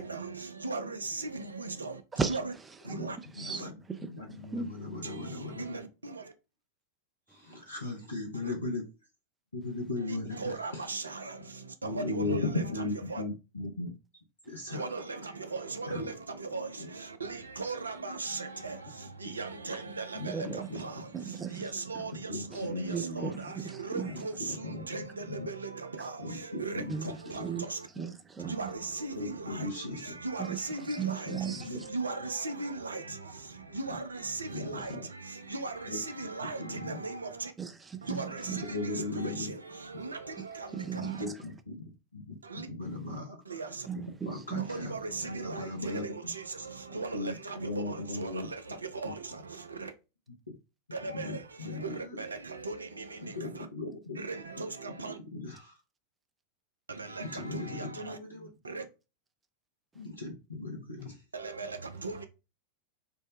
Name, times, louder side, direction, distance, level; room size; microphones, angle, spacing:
voice 1, 0.0-2.0 2.3-2.5 2.8-3.2 3.5-3.7 5.0-6.3 8.3-8.5 10.0-13.2 14.7-27.9 28.4-37.5 38.0-41.3 42.4-42.7 43.5-43.9 44.6-49.9 50.9-53.7 54.1-55.2 56.9-58.2 58.6-58.9 61.3-62.3, right 3 dB, 75° right, 0.5 m, -38 dB
voice 2, 2.9-3.7 4.0-5.8 7.3-8.8 9.5-10.9 11.8-13.9 14.4-14.8 15.9-16.1 16.8-16.9 20.1-20.9 22.1-23.4 24.0-24.2 24.5-24.8 25.2-25.5 26.2-27.5 28.0-28.1 29.1-30.1 31.3-31.8 34.5-35.1 35.9-36.0 36.4-37.0 38.7-39.5 40.9-42.4 42.7-43.4 44.2-45.0 45.2-46.3 46.9-48.5 49.0-49.1 51.1-52.2 53.2-54.2 55.0-55.8 57.2-58.5 59.9-61.2, left 2 dB, 80° left, 0.6 m, -37 dB
voice 3, 20.3-20.7 21.1-21.6 22.5-22.6 22.9-24.1 26.9-27.2 27.4-27.7 28.0-28.7 30.5-30.6 31.0-31.9 37.6-38.6 40.7-41.3 43.9-44.7, right 6 dB, 15° right, 0.4 m, -36 dB
3.4 x 2.1 x 3.0 m
figure-of-eight pair, 90°, 0 cm